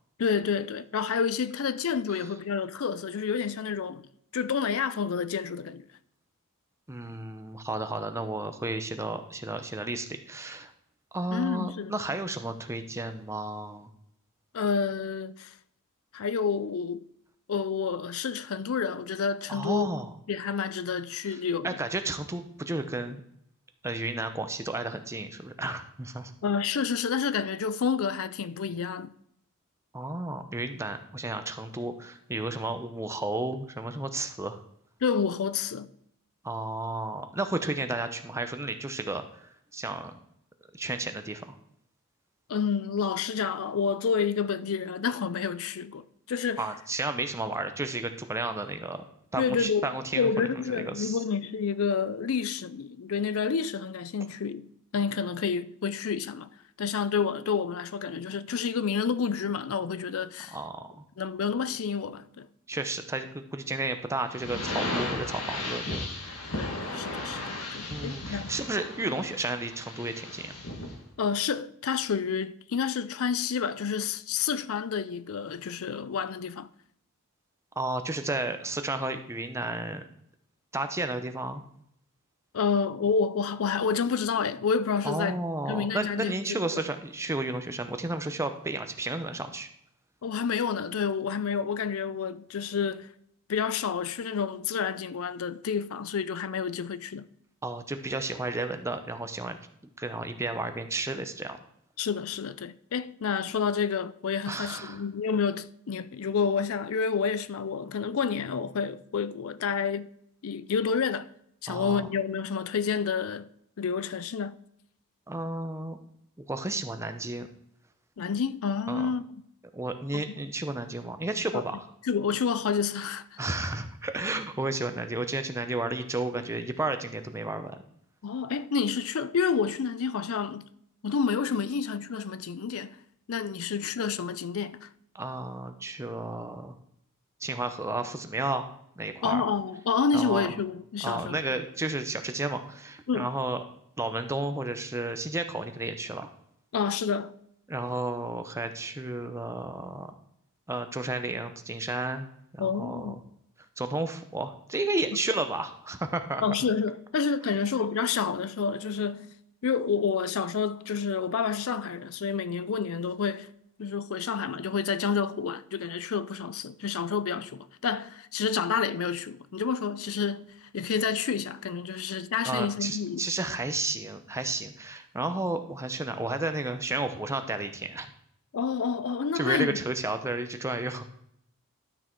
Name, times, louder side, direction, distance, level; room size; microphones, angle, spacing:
voice 1, 0.2-4.1 4.3-5.8 11.3-11.9 14.5-15.5 16.1-17.1 17.5-19.9 20.3-21.8 26.4-29.1 35.0-35.9 42.5-46.7 49.4-56.5 56.8-60.6 61.2-62.5 66.5-68.5 71.2-76.7 82.5-85.4 85.7-86.3 86.7-86.8 90.2-93.1 93.5-97.2 102.0-110.1 110.4-111.3 111.6-113.5 113.8-114.6 118.2-119.2 120.1-120.2 121.5-121.6 122.0-123.3 128.2-130.7 131.0-133.0 133.3-134.9 139.2-141.4 143.1-143.3 146.7-147.4 152.6-153.2 156.4-159.3 159.6-163.5 163.8-173.3 178.5-179.8, left 6 dB, 70° left, 0.4 m, -29 dB
voice 2, 6.9-10.7 11.1-13.9 19.5-20.1 21.3-21.4 21.6-23.2 23.8-26.3 29.9-34.6 36.4-40.1 40.7-41.6 46.6-49.0 49.3-51.2 60.5-61.0 62.7-66.1 67.9-70.5 77.8-80.0 80.7-81.6 85.0-89.7 97.6-99.6 100.0-101.6 104.5-105.0 111.7-112.1 115.3-116.0 116.4-117.5 118.9-119.1 119.7-121.8 123.4-127.8 135.1-136.7 137.4-138.7 139.0-139.4 140.1-140.5 141.0-143.6 144.0-146.3 147.7-150.1 150.7-152.3 152.5-153.1 153.8-156.4 172.4-178.1 179.3-181.0, right 2 dB, 15° right, 0.8 m, -32 dB
sound 1, 64.3-71.0, left 2 dB, 90° left, 2.2 m, -35 dB
12.0 x 6.3 x 4.5 m
head